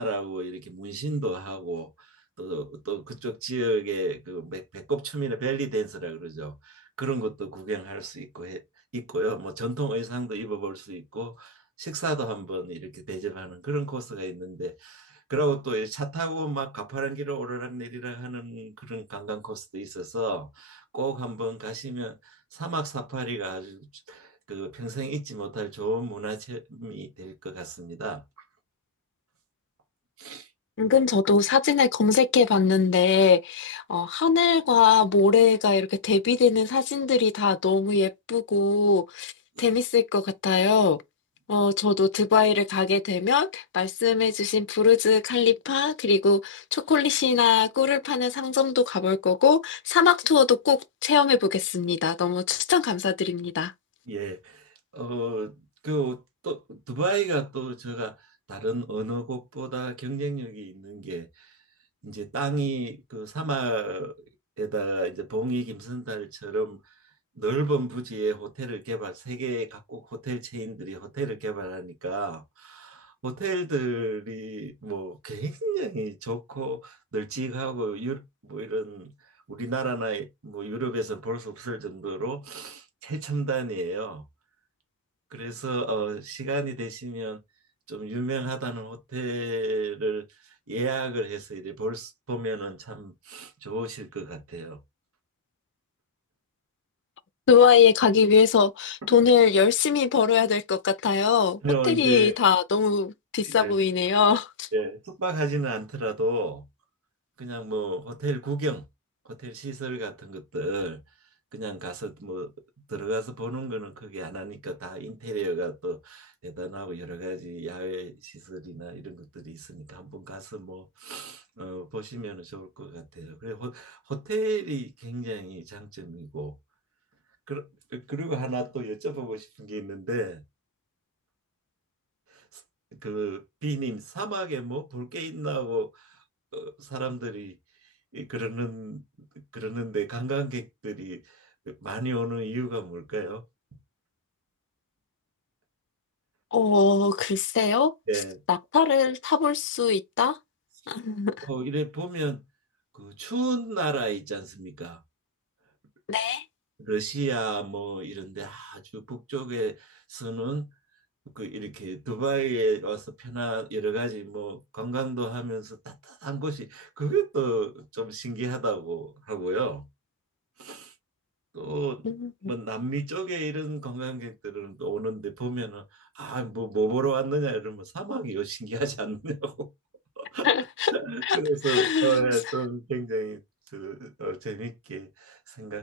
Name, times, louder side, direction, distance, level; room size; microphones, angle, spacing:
voice 1, 0.0-1.9 2.4-8.6 8.9-28.2 30.2-30.5 39.6-39.7 54.1-55.6 55.8-58.1 58.5-61.5 62.0-64.2 64.6-66.8 67.4-79.1 79.5-84.2 85.3-87.4 87.9-90.3 90.7-94.8 101.6-102.4 103.4-103.7 104.7-106.7 107.4-108.9 109.3-111.0 111.5-112.5 112.9-126.5 127.5-130.4 132.9-135.9 136.5-137.6 138.1-141.4 141.7-143.4 148.1-148.4 151.4-152.4 152.9-155.0 156.8-160.7 161.4-169.9 170.6-170.9 171.5-172.0 172.5-179.7 180.2-180.5 180.9-183.4 183.7-185.8, right 2 dB, 65° right, 1.1 m, -32 dB
voice 2, 30.8-39.3 39.6-41.0 41.5-53.7 97.5-101.6 101.9-104.7 146.5-147.9 148.5-150.4 150.9-151.5 156.1-156.4 172.0-172.3 180.4-180.9 181.3-181.4 181.7-182.2, left 6 dB, 55° left, 0.5 m, -21 dB
3.5 x 2.7 x 4.4 m
head